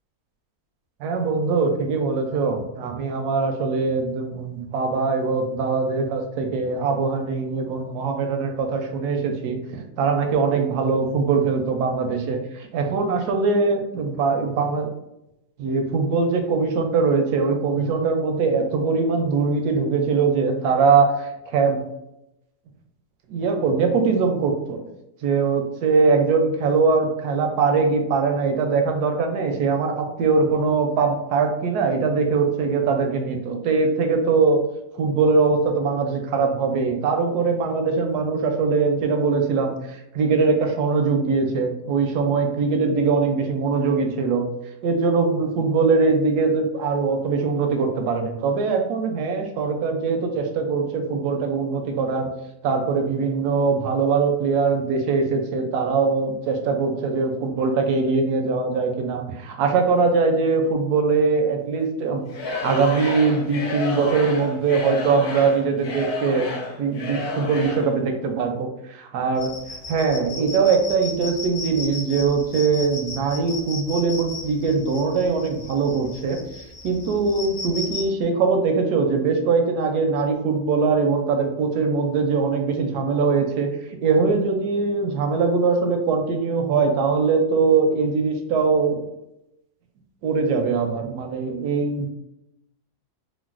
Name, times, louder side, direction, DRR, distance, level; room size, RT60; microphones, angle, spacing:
voice 1, 1.0-14.9 15.6-21.8 23.3-24.8 25.2-34.6 34.9-44.5 44.8-52.3 52.6-66.5 66.8-69.5 69.9-76.4 76.8-83.7 84.0-89.0 90.2-92.1, right 4 dB, 80° right, 4 dB, 1.1 m, -22 dB
Singing / Crowd, 62.3-68.0, left 2 dB, 70° left, 1.2 m, -31 dB
sound 1, 69.4-78.1, left 2 dB, 90° left, 1.6 m, -36 dB
3.9 x 2.0 x 2.4 m, 0.87 s
omnidirectional pair, 1.7 m